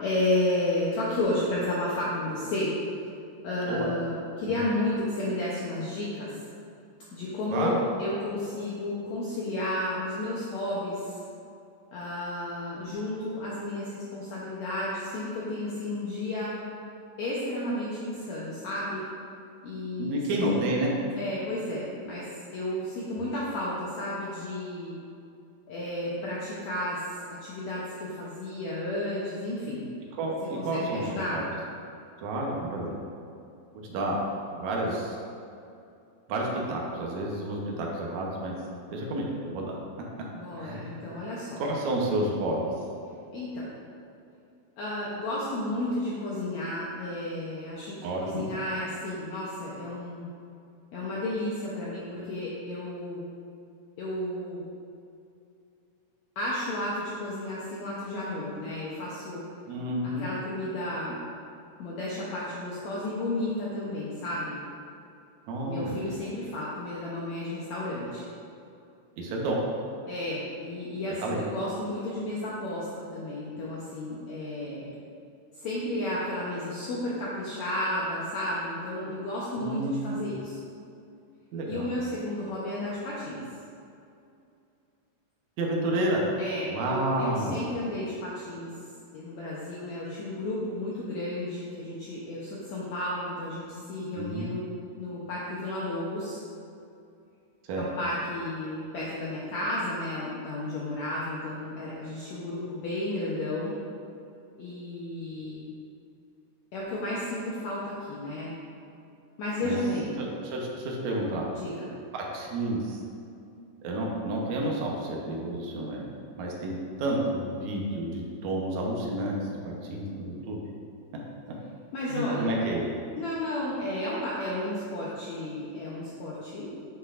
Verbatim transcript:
Eh, tô aqui hoje pra desabafar com você. Boa, Hã, queria muito que você me desse umas dicas de claro. como eu consigo conciliar os meus hobbies, hã, junto às minhas responsabilidades, sendo que eu tenho, assim, um dia extremamente insano, sabe. E E quem não tem, né? é, pois é, mas eu sinto muita falta, sabe, de, eh, praticar as atividades que eu fazia antes, enfim. E qual Você e quais consegue me são as suas ajudar? hobbies? Claro, eu vou te dar vários vários pitacos, às vezes os pitacos errados, mas deixa comigo, vou dar. Bora, então olha só. Quais são os seus hobbies? Então, hã, gosto muito de cozinhar, eh, acho que Ótimo, cozinhar é assim, nossa, é um é uma delícia pra mim, porque eu eu acho o ato de cozinhar, assim, um ato de amor, né. Eu faço uhum, aquela comida, modéstia à parte, gostosa e bonita também, sabe. Meu olha, filho sempre fala: "A comida da mamãe é de restaurante". isso é dom, É, e e é assim, eu talento. gosto muito de mesa posta também, então assim, eh, sempre é aquela mesa super caprichada, sabe, então eu gosto muito de fazer Hum, isso. que E o legal. meu segundo hobby é andar de patins. Que aventureira! É, eu eu Uau! sempre andei de patins eh, no Brasil, né, eu tinha um grupo muito grande que a gente eu sou de São Paulo, então a gente se reunia Uhum, no no Parque Villa-Lobos, que é um certo. parque perto da minha casa, né, da onde eu morava, então era a gente tinha um grupo bem grandão, e é o que eu mais sinto falta aqui, né. Mas veja Mas bem, deixa deixa eu deixa eu te perguntar, diga. patins, eu não não tenho noção, você tem posicionamento, mas tem tanto vídeo de tombos alucinantes de patins no YouTube. Mas Como é olha, que é? não, não, é uma é um esporte é um esporte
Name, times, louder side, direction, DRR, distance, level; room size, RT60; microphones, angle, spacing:
voice 1, 0.0-2.7 3.4-6.4 7.1-11.2 11.9-16.6 17.2-19.0 19.6-20.5 21.2-24.9 25.7-29.9 30.5-31.4 40.3-41.6 43.3-43.6 44.8-50.3 50.9-53.2 54.0-54.7 56.4-59.4 60.2-61.2 61.8-64.6 65.7-68.3 70.1-74.9 75.5-80.6 81.7-83.5 86.4-88.7 89.1-94.6 95.0-96.4 97.7-103.8 104.6-105.7 106.7-108.5 109.4-110.1 111.5-111.9 121.9-122.6 123.2-126.7, left 1 dB, 85° left, -6 dB, 1.5 m, -32 dB
voice 2, 20.0-20.9 30.2-31.4 32.2-33.0 33.9-34.2 34.5-35.2 36.3-38.5 38.9-39.8 40.6-41.0 41.6-42.7 48.0-48.5 59.7-60.3 65.5-66.1 69.2-69.6 71.2-71.4 79.6-80.2 81.5-81.9 85.6-86.2 86.7-87.7 94.2-94.5 97.7-97.9 109.6-109.8 110.2-111.5 112.1-113.0 113.8-116.1 116.4-119.4 119.6-120.6 122.1-122.9, right 1 dB, 75° right, -2 dB, 1.8 m, -30 dB
8.3 x 7.6 x 2.5 m, 2.5 s
omnidirectional pair, 4.4 m